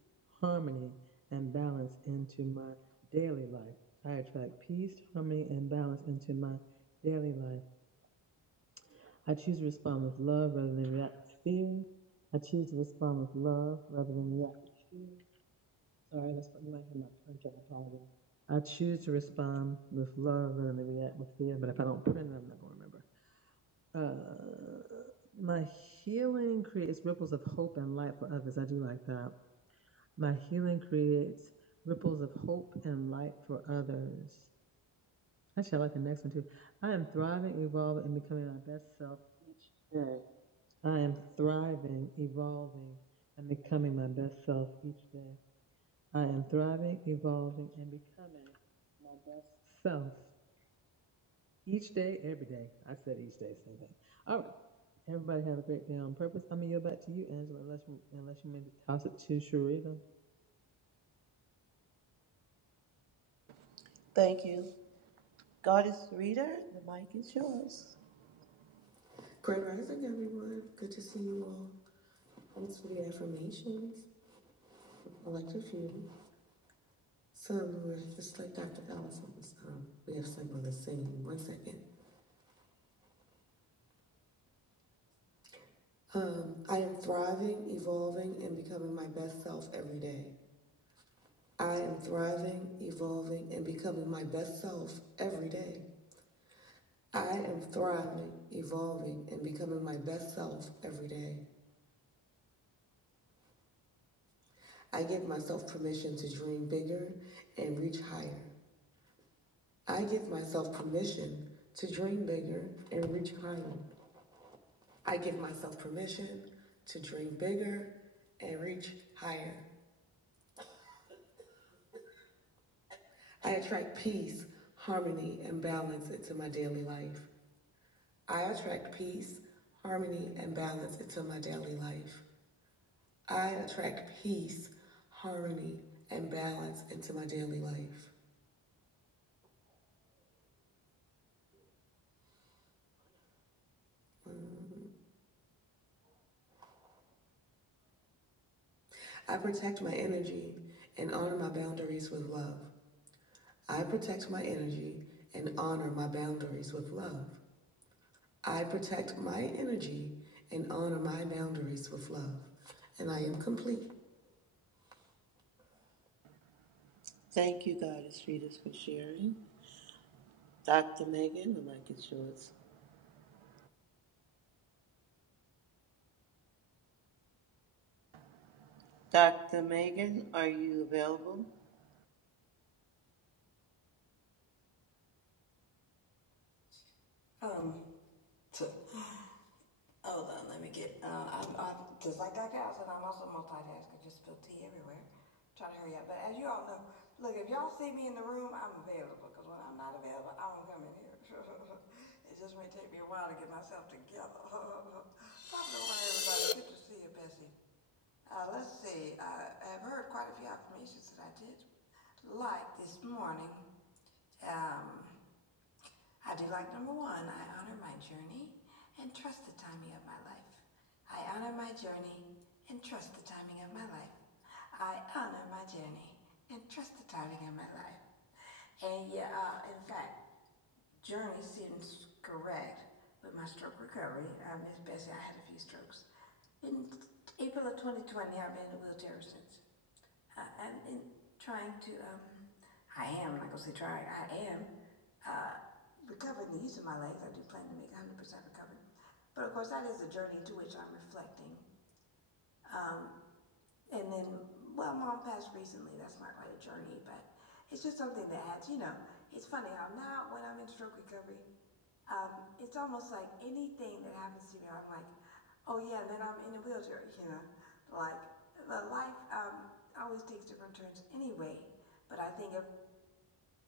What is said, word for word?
harmony and balance into my daily life. I attract peace, harmony, and balance into my daily life. I choose to respond with love rather than react with fear. I choose to respond with love rather than react with fear. Sorry, that's what you might hear my printer. I apologize. I choose to respond with love rather than react with fear, but if I don't print it, I'm not going to remember. Uh, my healing creates ripples of hope and light for others. I do like that. My healing creates ripples of hope and light for others. Actually, I like the next one too. I am thriving, evolving, and becoming my best self each day. I am thriving, evolving, and becoming my best self each day. I am thriving, evolving, and becoming my best self each day, every day. I said each day, same thing. All right. Everybody have a great day on purpose. I'm going to yield back to you, Angela, unless you, unless you maybe toss it to Sharita. Thank you. Goddess Reader, the mic is yours. Great rising, everyone. Good to see you all. Thanks for the affirmations. I like a few. So, just like Doctor Allison's, um, we have some on the same. One second. Um, I am thriving, evolving, and becoming my best self every day. I am thriving, evolving, and becoming my best self every day. I am thriving, evolving, and becoming my best self every day. I give myself permission to dream bigger and reach higher. I give myself permission to dream bigger and reach higher. I give myself permission to dream bigger and reach higher. I attract peace, harmony, and balance into my daily life. I attract peace, harmony, and balance into my daily life. I attract peace, harmony, and balance into my daily life. Um, I protect my energy and honor my boundaries with love. I protect my energy and honor my boundaries with love. I protect my energy and honor my boundaries with love. And I am complete. Thank you, Goddess Readers, for sharing. Doctor Megan, the mic is yours. Doctor Megan, are you available? Um, to, hold on, let me get, uh, I'm, I'm just like Doctor Allison, I'm also multitasking, just spill tea everywhere. Trying to hurry up, but as you all know, look, if y'all see me in the room, I'm available, because when I'm not available, I don't come in here. It just may take me a while to get myself together. Top of the morning, everybody. Good to see you, Bessie. Uh, let's see, uh, I've heard quite a few affirmations that I did like this morning. Um, I do like number one, I honor my journey and trust the timing of my life. I honor my journey and trust the timing of my life. I honor my journey and trust the timing of my life. And yeah, uh, in fact, journey seems correct with my stroke recovery. Uh, Miss Bessie, I had a few strokes. In April of twenty twenty, I've been in a wheelchair since. Uh, and in trying to, um, I am, I'm not gonna say trying, I am uh, recovering the use of my legs. I do plan to make one hundred percent recovery. But of course, that is a journey to which I'm reflecting. Um, and then, well, Mom passed recently. That's not quite a journey, but it's just something that adds, you know, it's funny how now when I'm in stroke recovery, um, it's almost like anything that happens to me, I'm like, oh yeah, and then I'm in a wheelchair, you know, like the life um, always takes different turns anyway, but I think of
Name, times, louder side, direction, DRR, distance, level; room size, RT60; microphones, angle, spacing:
voice 1, 0.3-0.9 1.3-2.8 3.1-3.7 4.0-6.6 7.0-7.6 8.9-11.1 11.4-11.8 12.3-14.5 14.9-15.2 16.1-18.1 18.5-23.0 23.9-29.3 29.9-31.3 31.8-34.5 35.6-39.2 39.6-40.2 40.8-43.0 43.4-45.4 46.1-48.5 49.0-49.4 49.8-50.1 51.7-54.5 55.1-60.0, right 6 dB, 30° right, 8 dB, 0.5 m, -37 dB
voice 2, 64.2-64.7 65.6-67.8 167.3-169.3 169.7-169.8 170.6-172.3 179.1-181.5, right 9 dB, 80° right, 11 dB, 0.9 m, -33 dB
voice 3, 69.0-71.7 72.3-74.0 74.3-74.4 74.6-76.3 77.4-81.8 85.5-85.7 86.1-90.3 91.6-95.8 96.5-96.8 97.1-101.4 104.6-108.5 109.9-111.4 111.7-114.6 114.9-117.9 118.4-119.6 120.6-121.2 121.9-122.3 122.9-127.3 128.3-129.4 129.8-132.2 133.3-135.8 136.1-138.1 144.2-144.9 146.6-146.8 148.9-152.7 153.4-155.0 155.3-157.2 158.4-163.9, right 1 dB, 10° right, 1 dB, 2.7 m, -39 dB
voice 4, 187.4-187.8 188.5-189.5 190.0-195.3 195.6-207.5 208.3-211.6 211.9-213.7 214.4-215.2 215.8-216.0 216.2-220.6 221.1-222.2 222.6-224.1 224.4-226.1 226.5-228.0 228.3-230.1 230.9-232.8 233.2-236.3 236.6-237.0 237.4-239.6 240.3-241.1 241.4-244.9 245.2-245.6 246.0-251.7 252.6-253.1 253.9-261.4 262.1-268.2 268.5-269.7 269.9-272.7, left 2 dB, 65° left, -1 dB, 3.9 m, -44 dB
sound 1, 205.3-206.5, left 6 dB, 30° left, 0.5 m, -36 dB
24.0 x 14.0 x 3.9 m, 1.2 s
wide cardioid pair, 135°, 48 cm